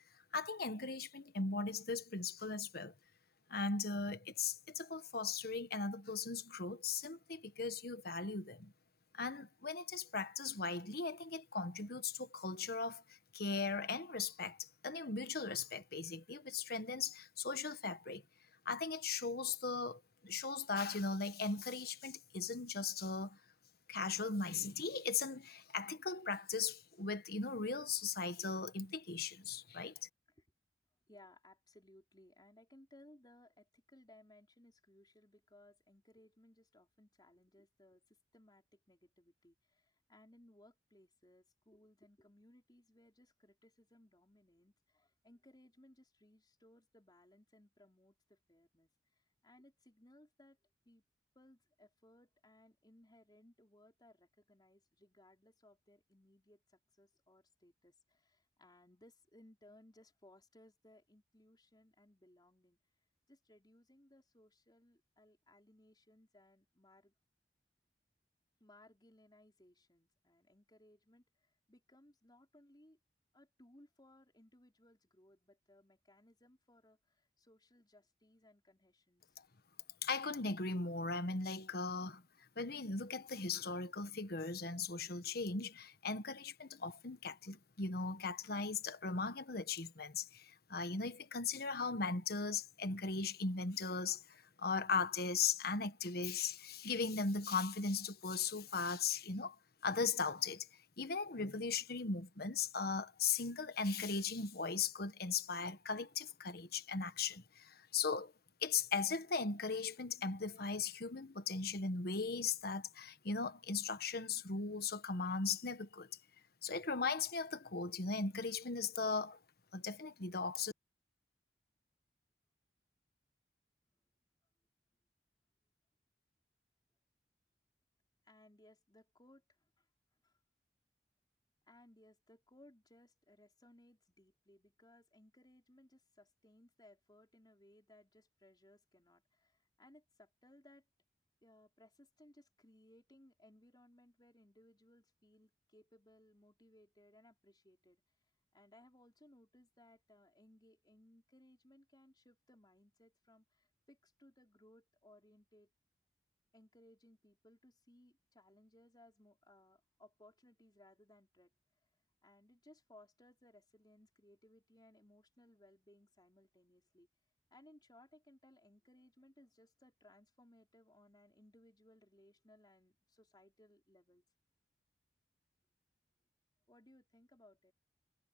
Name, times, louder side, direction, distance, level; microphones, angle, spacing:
voice 1, 0.3-2.9 3.5-8.7 9.1-13.0 13.3-18.2 18.6-23.4 23.9-29.9 80.0-82.2 82.6-99.6 99.8-100.7 101.0-108.3 108.6-116.1 116.6-119.4 119.7-120.7, left 4 dB, 60° left, 1.4 m, -38 dB
voice 2, 31.1-50.6 50.9-51.0 51.4-62.8 63.3-67.1 68.6-73.0 73.3-79.4 128.2-129.9 130.2-130.4 131.7-140.9 141.4-148.0 148.5-155.7 156.5-161.5 162.2-167.1 167.5-174.2 176.7-177.7, left 1 dB, 25° left, 5.4 m, -65 dB
head